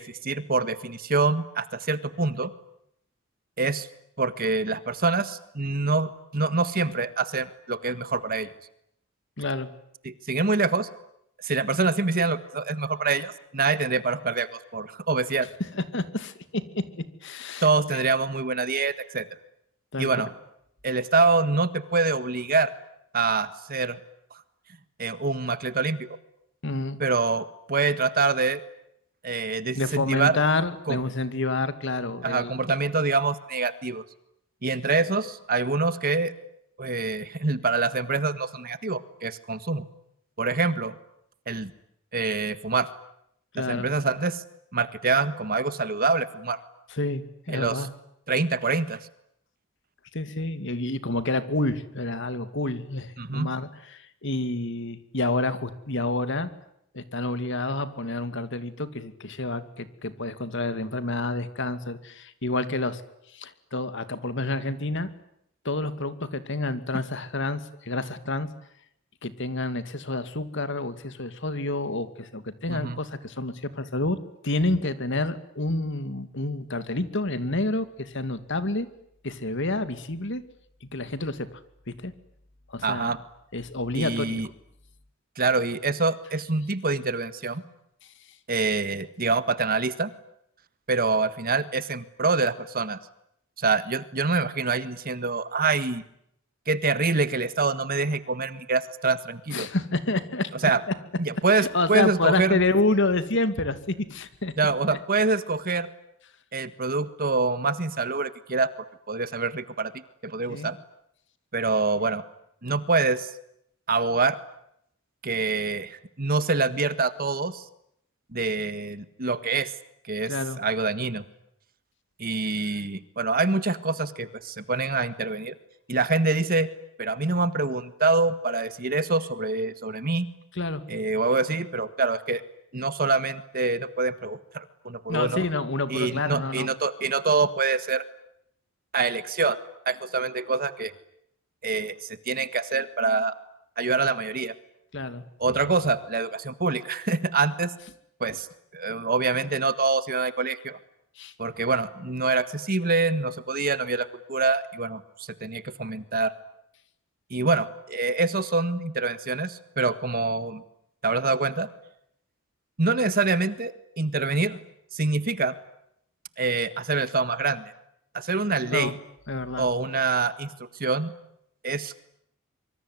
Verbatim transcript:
existir por definición hasta cierto punto es porque las personas no, no, no siempre hacen lo que es mejor para ellos. Claro. Sí, sin ir muy lejos, si las personas siempre hicieran lo que es mejor para ellos, nadie tendría paros cardíacos por obesidad. Sí. Todos tendríamos muy buena dieta, etcétera. Y bueno, el Estado no te puede obligar a ser eh, un atleta olímpico, uh-huh. pero puede tratar de eh, desincentivar, de fomentar, con, de incentivar, claro, a el... comportamientos, digamos, negativos. Y entre esos, algunos que eh, para las empresas no son negativos, que es consumo. Por ejemplo, el eh, fumar. Las claro. empresas antes marketeaban como algo saludable fumar. Sí. En los verdad. treinta, cuarenta. Sí, sí, y, y como que era cool, era algo cool uh-huh. fumar. Y, y, ahora just, y ahora están obligados a poner un cartelito que, que lleva que, que puedes contraer enfermedades, cáncer, igual que los, todo, acá por lo menos en Argentina, todos los productos que tengan transas trans, grasas trans, que tengan exceso de azúcar o exceso de sodio o que, o que tengan uh-huh. cosas que son nocivas para la salud, tienen que tener un, un cartelito en negro que sea notable, que se vea visible y que la gente lo sepa, ¿viste? O sea, Ajá. es obligatorio. Y, claro, y eso es un tipo de intervención, eh, digamos, paternalista, pero al final es en pro de las personas. O sea, yo, yo no me imagino a alguien diciendo, ay, qué terrible que el Estado no me deje comer mis grasas trans tranquilo. O sea, ya puedes, o puedes sea, escoger... tener uno de cien, pero sí. Claro, o sea, puedes escoger el producto más insalubre que quieras porque podría saber rico para ti, te podría gustar. Sí. Pero bueno, no puedes abogar que no se le advierta a todos de lo que es, que es claro. algo dañino. Y bueno, hay muchas cosas que pues, se ponen a intervenir. Y la gente dice, pero a mí no me han preguntado para decir eso sobre, sobre mí. Claro. Eh, o algo así, pero claro, es que no solamente no pueden preguntar uno por no, uno. Sí, no, uno por y, claro, no, no, y, no to, y no todo puede ser a elección. Hay justamente cosas que eh, se tienen que hacer para ayudar a la mayoría. Claro. Otra cosa, la educación pública. Antes, pues, eh, obviamente no todos iban al colegio. Porque, bueno, no era accesible, no se podía, no había la cultura y, bueno, se tenía que fomentar. Y, bueno, eh, esos son intervenciones, pero como te habrás dado cuenta, no necesariamente intervenir significa eh, hacer el Estado más grande. Hacer una ley no, o una instrucción es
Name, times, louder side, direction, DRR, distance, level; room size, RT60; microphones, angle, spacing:
voice 1, 0.0-2.5 3.6-3.9 4.2-8.5 10.1-10.9 11.4-15.5 17.6-19.3 20.0-20.3 20.8-22.7 23.1-24.0 25.0-26.1 27.0-28.6 29.2-30.4 30.9-31.0 32.2-34.0 34.6-36.3 36.8-39.8 40.4-40.9 41.5-41.7 42.1-42.9 43.6-44.4 44.7-46.6 47.5-47.8 48.3-49.1 53.2-53.5 72.7-73.0 82.8-83.2 83.9-84.5 85.4-87.6 88.5-90.1 90.9-93.0 93.6-96.0 96.7-99.7 100.6-100.8 101.2-102.6 104.6-105.9 106.5-108.7 109.1-109.9 110.2-110.8 111.5-112.2 112.6-113.3 113.9-114.4 115.2-117.6 118.3-119.7 120.1-121.2 122.2-125.5 125.9-126.7 127.0-130.3 130.9-132.4 132.7-135.5 135.9-138.0 138.9-139.6 139.9-140.9 141.6-143.4 143.8-144.6 145.4-147.7 148.2-148.5 148.7-150.8 151.4-156.3 157.3-160.6 161.0-161.7 162.8-164.6 164.9-165.6 166.4-167.6 168.1-168.9 169.6-171.1 171.6-172.0, right 3 dB, 45° right, 15 dB, 1.6 m, -25 dB
voice 2, 9.4-9.7 15.7-16.8 17.2-18.0 19.9-20.1 26.6-27.0 29.7-32.5 43.5-43.9 46.9-47.9 50.1-56.5 56.9-63.0 63.3-65.1 65.6-68.5 69.2-74.2 74.4-78.9 79.2-80.4 80.8-81.6 82.0-82.1 82.7-83.1 83.5-84.5 99.5-100.7 101.5-104.5 104.9-105.0 110.5-110.7 120.3-120.6 130.5-130.8 135.1-136.7 144.9-145.2 145.6-145.7 151.2-151.3 168.6-168.9 169.3-169.7, left 2 dB, 60° left, 13 dB, 2.5 m, -28 dB
25.0 x 24.5 x 9.6 m, 0.74 s
head